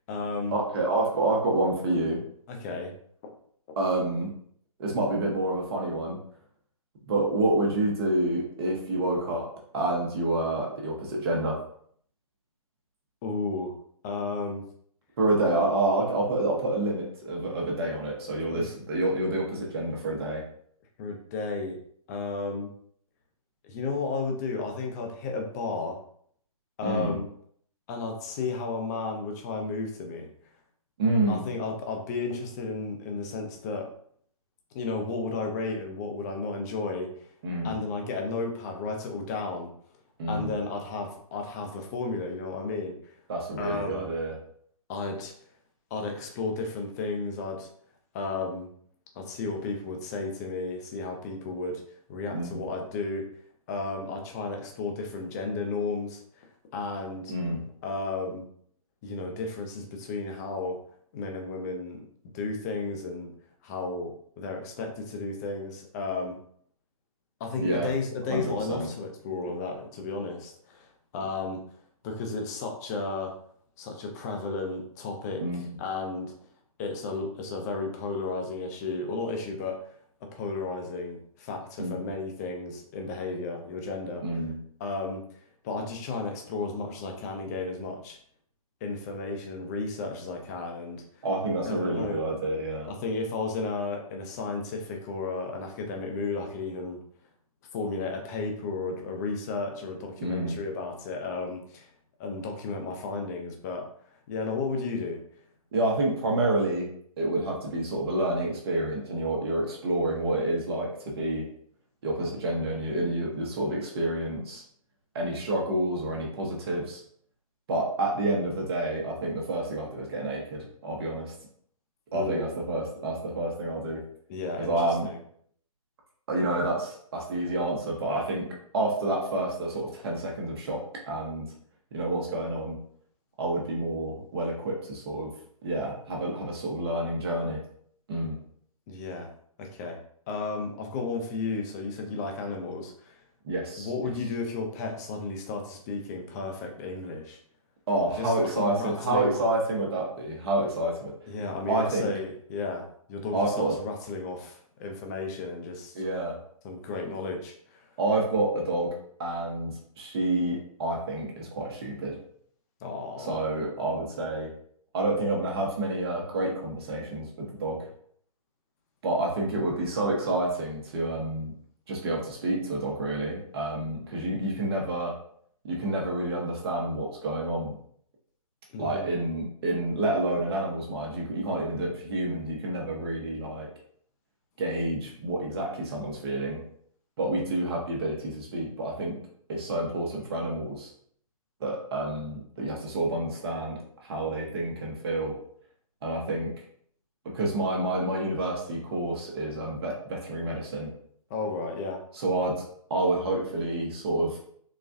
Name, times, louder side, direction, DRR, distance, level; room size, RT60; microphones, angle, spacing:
voice 1, 0.1-0.6 2.5-2.9 3.2-3.3 3.7-3.8 13.2-13.7 14.0-14.6 18.5-18.7 21.0-21.8 22.1-22.7 23.6-26.0 26.8-27.3 27.9-30.3 31.3-33.9 34.7-37.3 37.6-39.7 40.3-43.1 43.6-44.1 44.9-45.3 45.9-47.7 48.1-48.7 49.2-51.8 52.1-53.2 53.7-57.3 57.8-58.5 59.0-60.8 61.1-62.0 62.3-63.3 63.6-66.4 67.4-70.9 71.1-71.6 72.0-73.3 73.8-75.4 75.8-76.3 76.8-79.8 80.2-84.2 84.8-85.2 85.6-88.2 88.8-91.0 91.6-92.2 92.9-97.0 97.7-101.9 102.2-103.9 104.3-105.2 122.1-122.5 124.3-124.7 125.0-125.2 138.9-139.3 139.6-140.0 140.3-143.2 143.8-147.4 148.1-149.4 151.3-155.9 156.6-157.9 162.8-163.4 178.7-179.1 201.3-202.0, left 3 dB, 30° left, 2 dB, 0.6 m, -33 dB
voice 2, 0.7-2.2 3.8-4.3 4.8-6.2 7.1-11.6 15.2-20.4 26.8-27.1 31.0-31.4 37.4-37.8 40.2-40.6 43.3-44.4 52.3-52.7 57.3-57.6 67.6-67.9 68.3-68.9 75.4-75.7 81.8-82.0 84.2-84.6 91.2-92.9 100.2-100.6 105.7-106.9 107.2-111.5 112.0-114.6 115.1-117.0 117.7-121.3 122.1-124.0 124.6-125.1 126.3-128.5 128.7-130.8 131.1-131.5 131.9-132.8 133.4-135.3 135.6-137.6 138.1-138.4 143.4-143.9 147.9-151.1 151.7-152.1 153.3-153.8 155.9-156.4 158.0-162.2 163.2-164.5 164.9-167.8 169.0-171.5 171.9-175.1 175.6-177.8 178.8-183.7 184.6-186.6 187.2-189.2 189.5-190.9 191.6-195.4 196.0-196.5 197.2-200.9 202.1-202.6 202.9-204.4, right 2 dB, 40° right, -1 dB, 1.0 m, -28 dB
4.0 x 2.2 x 2.6 m, 0.63 s
figure-of-eight pair, 140°, 19 cm